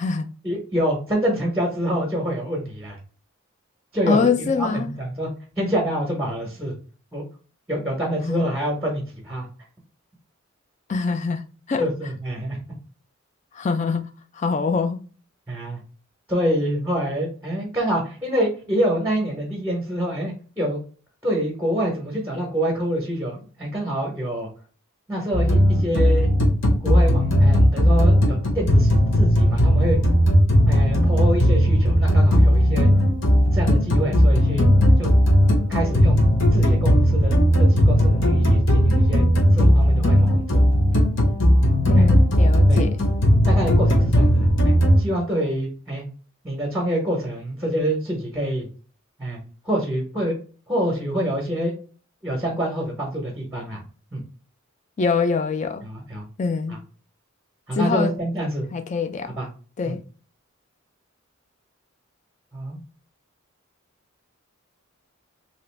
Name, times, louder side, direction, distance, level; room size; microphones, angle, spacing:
voice 1, 0.4-3.0 3.9-5.3 5.6-6.8 7.1-7.2 7.7-9.5 11.8-12.6 15.5-15.8 16.3-20.8 21.2-24.5 25.1-26.3 26.8-30.0 30.7-32.9 33.5-34.7 35.0-35.1 35.7-39.3 39.5-40.6 40.9-41.0 42.0-42.1 42.7-42.8 43.5-46.0 46.4-48.7 49.2-49.4 49.6-50.3 50.7-51.7 52.2-53.8 54.1-54.2 55.8-56.3 57.7-58.7 59.4-59.5 59.8-60.0 62.5-62.8, equal, 10° right, 0.7 m, -26 dB
voice 2, 4.1-4.9 8.2-8.5 10.9-11.4 11.7-11.9 13.5-14.1 14.3-15.0 41.9-43.0 55.0-55.8 56.4-56.8 57.7-58.1 58.7-59.3 59.8-60.0, left 4 dB, 35° left, 0.3 m, -24 dB
Merx (Market Song), 25.3-45.0, equal, 60° left, 1.0 m, -17 dB
2.9 x 2.5 x 3.2 m
head